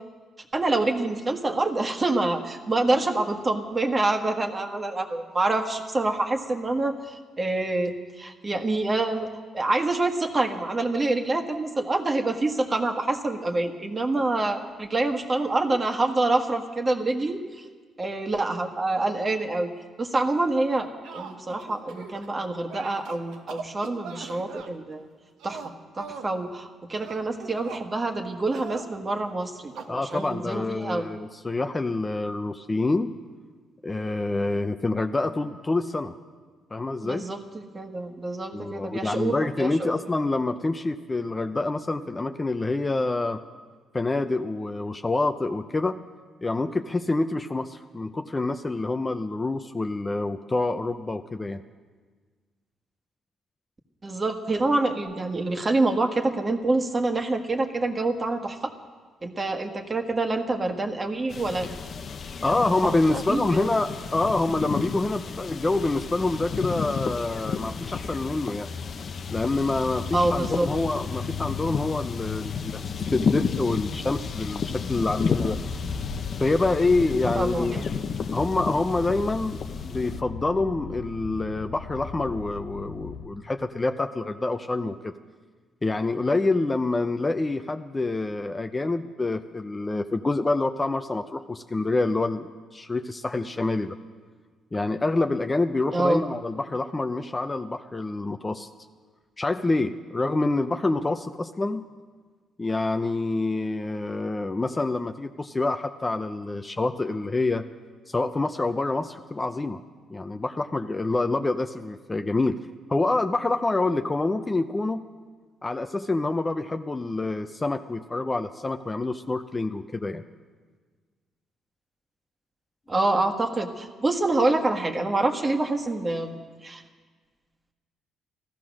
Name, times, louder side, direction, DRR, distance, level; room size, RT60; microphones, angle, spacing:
voice 1, 0.5-17.7 18.0-19.7 20.0-20.9 21.1-25.0 25.4-25.6 25.9-31.0 37.0-40.0 54.0-58.7 59.2-61.7 62.8-63.8 70.1-70.7 77.3-77.8 95.9-96.2 122.9-126.3 126.6-126.8, right 2 dB, 30° right, 5 dB, 1.5 m, -26 dB
sound 1, 20.7-22.3 22.7-24.7 25.4-26.3 27.0-27.9 28.5-28.9 29.7-30.4, right 5 dB, 85° right, 1.1 m, -41 dB
voice 2, 29.9-33.1 33.8-36.1 36.7-37.3 38.5-43.4 43.9-46.0 46.4-51.6 62.4-68.7 69.3-72.8 73.1-74.6 74.9-75.6 76.4-77.8 78.3-85.1 85.8-94.0 94.7-98.7 99.4-101.8 102.6-107.6 108.1-109.8 110.1-112.6 112.9-115.0 115.6-120.2, left 2 dB, 20° left, 7 dB, 0.6 m, -27 dB
sound 2, 61.3-80.2, left 6 dB, 50° left, 0.8 m, -32 dB
sound 3, 69.3-83.3, left 6 dB, 90° left, 0.8 m, -39 dB
15.0 x 14.0 x 6.2 m, 1.5 s
cardioid pair, 90°, 0 cm